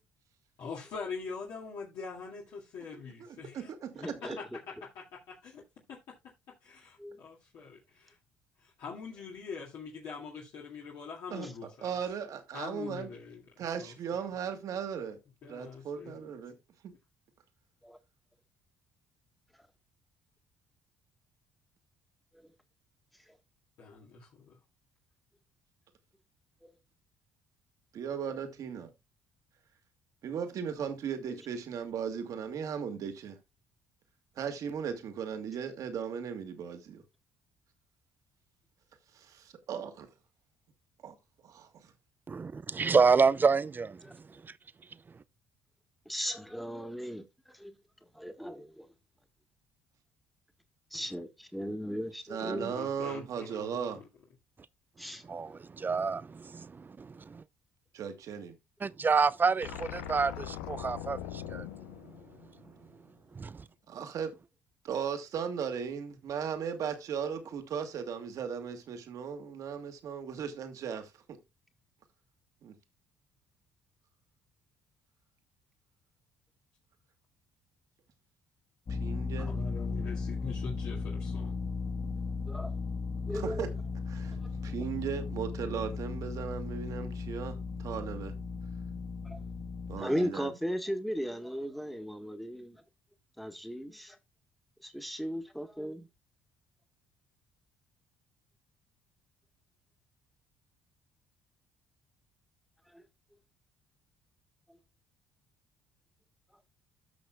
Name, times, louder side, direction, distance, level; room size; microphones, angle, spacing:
voice 1, 0.6-3.7 4.0-5.6 5.9-6.0 6.6-8.2 8.6-11.9 12.5-13.4 13.8-13.9 15.4-16.3 23.8-24.6 52.6-54.1 79.5-81.5, left 4 dB, 65° left, 2.2 m, -43 dB
voice 2, 3.2-4.4 11.3-11.5 11.8-13.1 13.6-15.2 15.5-16.6 16.8-16.9 27.9-28.9 30.2-33.4 34.4-37.0 39.1-40.1 41.0-41.1 41.4-41.9 52.3-54.0 57.9-58.6 63.9-64.4 64.8-71.4 72.6-72.7 78.9-79.5 83.3-83.7 84.1-84.4 84.6-88.4 89.9-90.5, right 7 dB, 60° right, 1.8 m, -37 dB
voice 3, 4.0-4.4 7.0-7.2 11.4-11.5 17.8-18.0 22.3-22.5 26.6-26.7 31.3-31.4 44.0-44.1 46.1-47.7 48.1-48.9 50.9-52.7 55.0-55.2 64.0-64.1 79.4-79.5 82.5-82.7 83.3-83.7 84.4-84.5 89.2-89.4 90.0-92.8 93.4-94.2 94.8-96.1 102.9-103.0 104.7-104.8, equal, ahead, 1.6 m, -37 dB
voice 4, 42.3-44.0 55.3-57.4 58.8-61.7 63.4-63.5, right 5 dB, 30° right, 0.6 m, -28 dB
sound 1, 59.6-62.9, left 11 dB, 85° left, 0.7 m, -42 dB
sound 2, 78.9-90.0, left 4 dB, 45° left, 2.3 m, -36 dB
14.0 x 6.0 x 2.3 m
hypercardioid pair, 55°, 6 cm